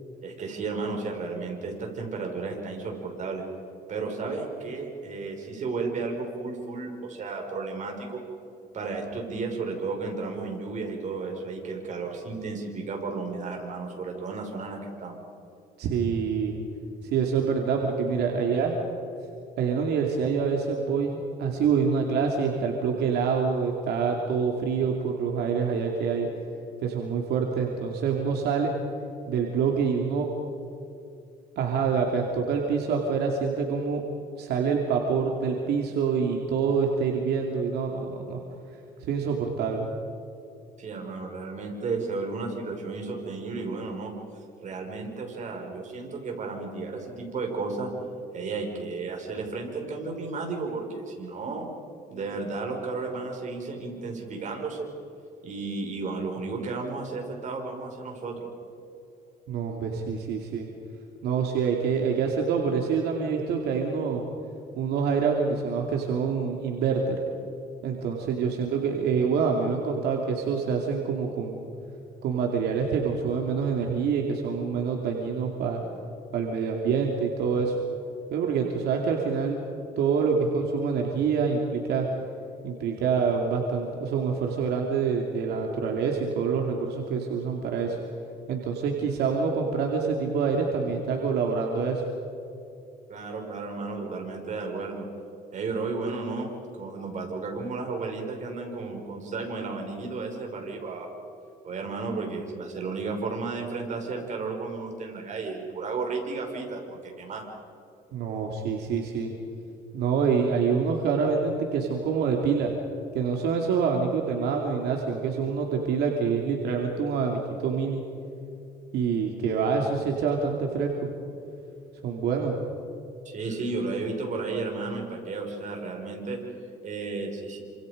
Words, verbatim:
Es que sí, hermano, o sea, realmente estas temperaturas están insoportables. Pero ¿sabes qué? Eh, sí se vuelve algo full, full, o sea, problemático para estos días, sobre todo que entramos en lluvias y todo eso, y que el calor se intensifica por la humedad, hermano, sobre todo en la zona en la que estamos. Sí, sí, eso es verdad, porque mira, allá, allá en la universidad yo a veces voy, así voy a una clase y está el bloque helado, está todo frío por los aires allá que hay, que son muy fuertes, entonces uno sale del bloque y uno, ajá, apenas toca el piso afuera, siente como sale el vapor del piso y todo está hirviendo y no, no, no, no, es insoportable. Sí, hermano, realmente se vuelve una situación insostenible y bueno, no, realmente, o sea, yo siento que para mitigar ese tipo de cosas, ey, hay que hacerle frente al cambio climático porque si no, de verdad los calores van a seguir se- intensificándose y, y bueno, lo único que vamos a ser afectados vamos a ser nosotros. No, hombre, sí, sí, sí. No, sí, hay que, hay que hacer todo. Por eso yo también he visto que hay unos, unos aire acondicionados que son inverter. Entonces yo siento que, eh, bueno, a mí me han contado que eso se hacen como con, con materiales que consumen menos energía y que son menos dañinos para el medio ambiente y todo eso. Eh, Porque tú sabes que al final todo lo que es consumo de energía implica, implica bastante, o sea, un esfuerzo grande de, de la naturaleza y todos los recursos que se usan para eso. Entonces, quizá uno comprando ese tipo de aires también está colaborando a eso. Claro, claro, hermano, totalmente de acuerdo. Ey, bro, y bueno, no, como nos va a tocar como las abuelitas que andan con, con, ¿sabes? Con el abaniquito ese para arriba, para abajo. Oye, hermano, porque va a ser la única forma de enfrentarse al calor cuando uno esté en la calle. Pura gorrita y gafita, porque qué más. No, sí, sí, sí. No, y hay unos que ahora venden que son como de pila, que no son esos abanicos de mano ni nada, sino que son unos de pila que es literalmente un abaniquito mini y que va, eso se echa bastante fresco. Son buenos. Sí, sí, yo lo he visto por ahí, hermano, y para qué, o sea, realmente, eh, sí, sí.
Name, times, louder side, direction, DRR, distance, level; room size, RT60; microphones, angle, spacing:
voice 1, 0.2-3.4 3.9-8.2 8.7-15.2 40.8-44.1 44.6-47.9 48.3-51.7 52.1-54.9 55.4-58.5 93.1-95.1 95.5-101.1 101.6-107.4 123.2-127.6, right 3 dB, 45° right, 1 dB, 5.8 m, -33 dB
voice 2, 15.8-16.5 17.0-18.8 19.6-26.3 26.8-28.7 29.3-30.3 31.6-34.0 34.4-38.4 39.0-39.9 59.5-60.7 61.2-64.2 64.8-67.2 67.8-71.7 72.2-75.8 76.3-77.7 78.3-79.6 80.0-82.1 82.6-88.0 88.5-92.0 108.1-109.3 109.9-112.7 113.1-118.0 118.9-121.1 122.0-122.6, right 5 dB, 75° right, 1 dB, 2.7 m, -26 dB
28.5 x 26.5 x 5.3 m, 2.7 s
cardioid pair, 110°, 17 cm